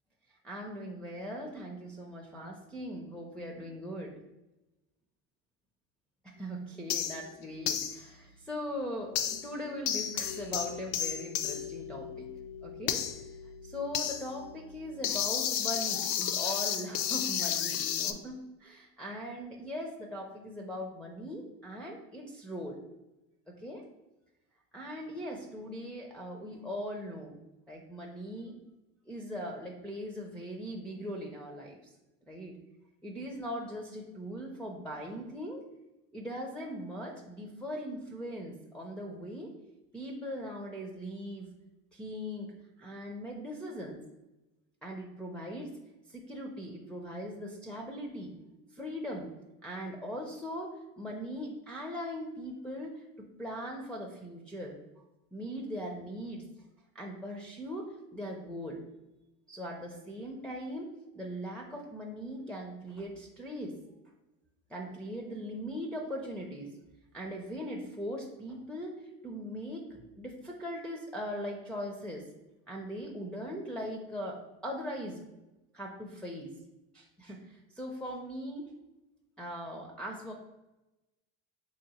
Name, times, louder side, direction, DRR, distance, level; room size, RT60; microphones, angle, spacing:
voice 1, 0.4-4.2 6.2-12.3 12.6-13.0 13.6-22.8 23.5-23.8 24.7-27.4 27.7-28.6 29.1-31.8 32.3-32.5 33.0-35.6 36.1-39.5 39.9-41.5 41.9-42.5 42.8-44.0 44.8-45.7 46.1-49.3 49.6-55.0 55.3-56.5 56.9-58.8 59.5-60.9 61.1-63.7 64.7-66.7 67.1-72.2 72.7-75.2 75.7-76.5 76.9-78.7 79.4-80.3, equal, 5° left, -2 dB, 0.4 m, -40 dB
sound 1, 6.9-7.3 7.7-8.0 9.2-9.6 9.9-18.1, left 9 dB, 85° left, 0.5 m, -33 dB
3.1 x 2.8 x 4.1 m, 0.98 s
supercardioid pair, 110°, 35 cm